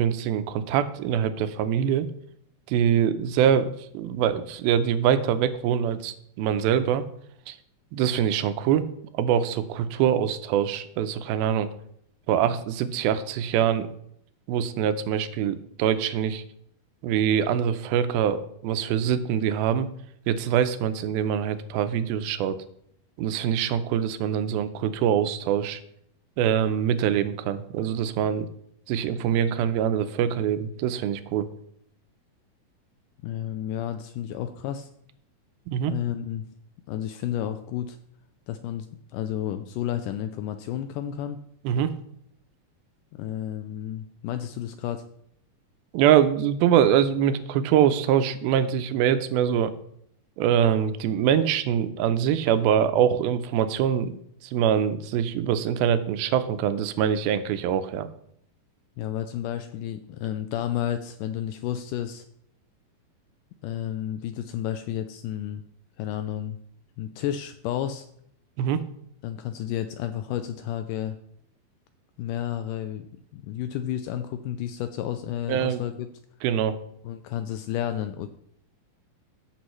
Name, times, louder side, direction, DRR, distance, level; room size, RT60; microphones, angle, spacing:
voice 1, 0.0-2.1 2.7-3.7 3.9-7.1 7.5-7.6 7.9-8.9 9.1-11.7 12.3-13.9 14.5-16.4 17.0-19.9 20.3-22.6 23.2-25.8 26.4-28.5 28.9-31.5 35.7-35.9 41.7-41.9 45.9-49.7 50.4-58.1 68.6-68.8 75.5-75.8 76.4-76.8, right 9 dB, 85° right, 11 dB, 2.5 m, -24 dB
voice 2, 33.2-34.9 35.9-36.4 36.9-38.0 38.5-41.4 43.1-45.0 59.0-62.2 63.6-65.6 66.0-66.6 67.0-68.0 69.2-71.2 72.2-76.1 77.0-78.3, left 11 dB, 85° left, 9 dB, 1.8 m, -31 dB
14.5 x 6.3 x 3.1 m, 0.69 s
omnidirectional pair, 4.3 m